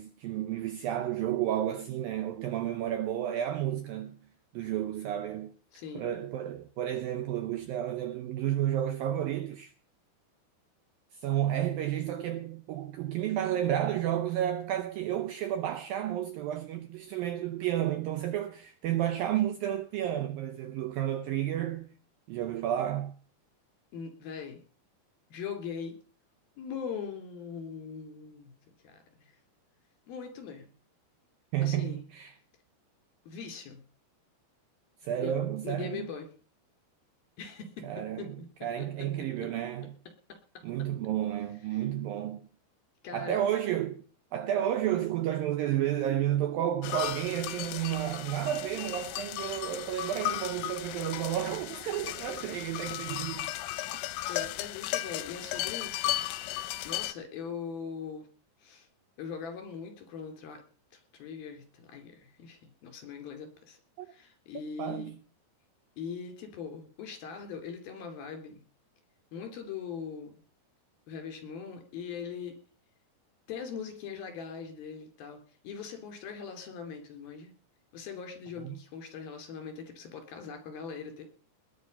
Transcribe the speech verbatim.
que me viciar no jogo ou algo assim, né? Ou ter uma memória boa, é a música do jogo, sabe? Por, Sim. por, por exemplo, eu vou te dar um exemplo dos meus jogos favoritos. São R P Gs, só que o, o que me faz lembrar dos jogos é por causa que eu chego a baixar a música. Eu gosto muito do instrumento do piano, então sempre eu tento baixar a música no piano. Por exemplo, o Chrono Trigger, já ouviu falar? Hum, Véi, joguei muito, cara. Muito mesmo. Assim, vício no, Sério, no Game sério? Boy. Cara, cara, é incrível, né? Muito bom, né? Muito bom. Até Cara, hoje, até hoje eu escuto as músicas, às vezes, às vezes eu tô com, al- com alguém assim, numa- nada a ver, um negócio assim, eu, eu falei, bora aqui uma música que eu coloco, eu sei, tá acredito. é, é muito bom. E é sobre isso. Nossa, eu eu jogava muito Chrono Tri- Trigger, Trigger, enfim. Nossa, meu inglês é péssimo. Faz. E, e tipo, o Stardew, ele tem uma vibe muito do, do Harvest Moon e ele tem as musiquinhas legais dele e tal. E você constrói relacionamentos, manja? Você gosta de joguinho que constrói relacionamento, é tipo, você pode casar com a galera, tipo.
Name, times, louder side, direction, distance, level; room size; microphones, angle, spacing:
voice 1, 0.0-4.2 4.5-5.5 5.9-9.7 11.1-21.9 22.3-23.1 31.5-32.3 35.0-36.1 37.8-38.4 38.6-39.9 40.6-42.5 43.1-44.0 44.3-53.5 64.0-64.1 64.8-65.2 78.6-78.8, right 11 dB, 75° right, 2.1 m, -31 dB
voice 2, 5.7-6.1 23.9-24.6 25.3-26.0 26.6-28.5 28.8-29.3 30.1-30.7 31.6-32.0 33.3-33.8 35.2-35.3 35.6-36.3 37.4-38.5 38.8-39.1 41.7-41.8 43.0-43.4 54.3-56.2 56.8-58.3 58.6-58.9 59.2-60.6 60.9-63.8 64.1-65.1 66.0-68.6 69.3-70.3 71.1-72.6 73.5-77.5 77.9-81.2, left 6 dB, 60° left, 4.8 m, -41 dB
goat-bells, 46.8-57.1, left 15 dB, 85° left, 3.1 m, -35 dB
20.5 x 10.0 x 5.5 m
omnidirectional pair, 5.1 m